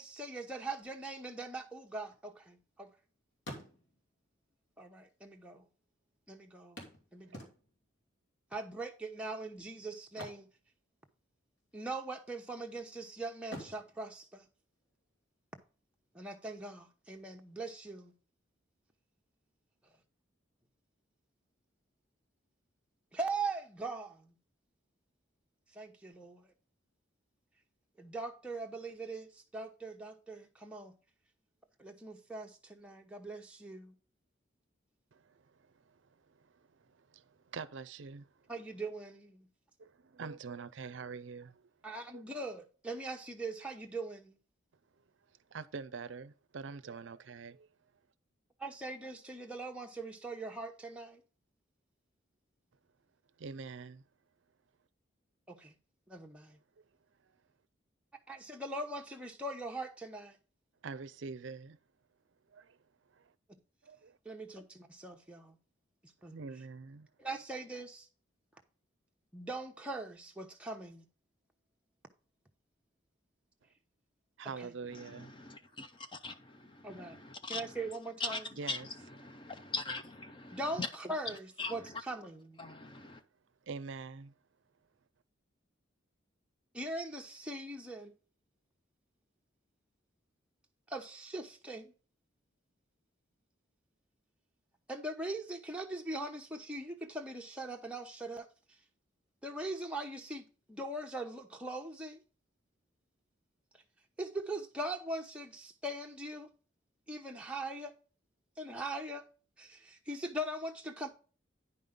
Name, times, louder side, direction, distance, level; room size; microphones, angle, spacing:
voice 1, 0.0-2.9 4.8-5.6 6.3-6.9 7.1-7.5 8.5-10.5 11.7-14.5 16.1-18.1 23.1-24.3 25.7-26.5 28.0-30.9 31.8-33.9 38.5-39.5 41.8-44.4 48.6-51.2 55.5-55.7 56.1-56.6 58.3-60.4 64.2-65.6 66.2-66.4 67.2-68.1 69.3-71.1 74.4-74.7 76.8-77.2 77.5-78.4 80.5-82.6 86.7-88.1 90.9-91.9 94.9-98.5 99.4-102.2 104.2-106.5 107.1-107.9 108.6-109.2 109.6-111.1, right 2 dB, 5° right, 1.0 m, -41 dB
sound 1, 1.8-3.0 3.3-4.2 5.1-5.2 5.4-5.5 6.8-8.0 10.0-11.3 11.6-11.8 12.3-12.9 13.4-15.2 17.2-17.3 17.7-17.8, equal, 70° left, 2.7 m, -49 dB
voice 2, 35.1-36.0 36.3-38.4 39.8-41.7 42.1-42.2 45.5-47.7 53.4-54.0 60.8-61.8 62.5-62.8 63.1-63.3 63.8-64.2 66.3-67.1 74.4-75.3 78.6-78.9 83.7-84.3, right 5 dB, 70° right, 0.5 m, -45 dB
voice 3, 74.9-77.9 78.2-80.9 81.3-82.0 82.6-83.2, left 3 dB, 25° left, 0.6 m, -42 dB
9.8 x 5.4 x 3.7 m
head